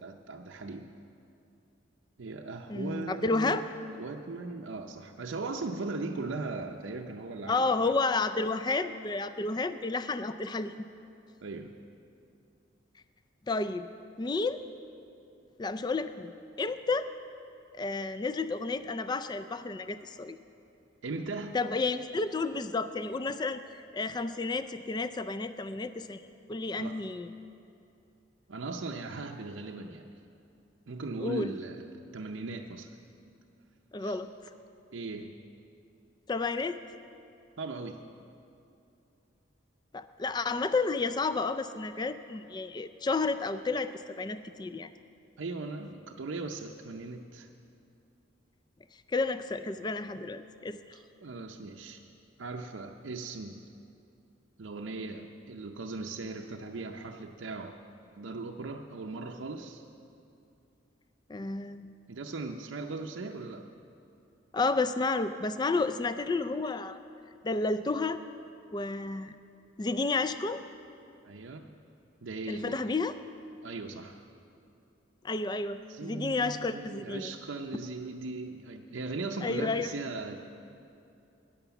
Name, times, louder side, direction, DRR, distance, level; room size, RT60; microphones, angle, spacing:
voice 1, 0.0-0.9 2.2-3.5 4.0-7.9 11.4-11.8 21.0-21.6 26.8-27.0 28.5-30.1 30.9-31.8 32.1-32.9 34.0-34.2 34.9-35.3 37.6-38.0 45.4-47.5 50.9-52.0 52.4-53.6 54.6-57.8 58.2-59.8 62.1-63.7 71.2-71.7 72.2-72.8 73.6-74.3 75.9-80.4, right 3 dB, 80° right, 2 dB, 0.6 m, -38 dB
voice 2, 2.7-3.6 7.5-10.7 13.5-13.9 14.2-14.6 15.6-16.3 16.6-17.1 17.7-20.4 21.5-26.2 26.5-27.3 31.2-31.6 33.9-34.3 36.3-36.8 39.9-44.9 49.1-50.8 61.3-61.9 64.5-67.0 67.4-68.2 68.7-69.3 69.8-70.6 72.5-73.1 75.2-77.3 79.4-80.0, left 3 dB, 20° left, 12 dB, 0.3 m, -31 dB
12.5 x 10.0 x 7.0 m, 2.7 s
head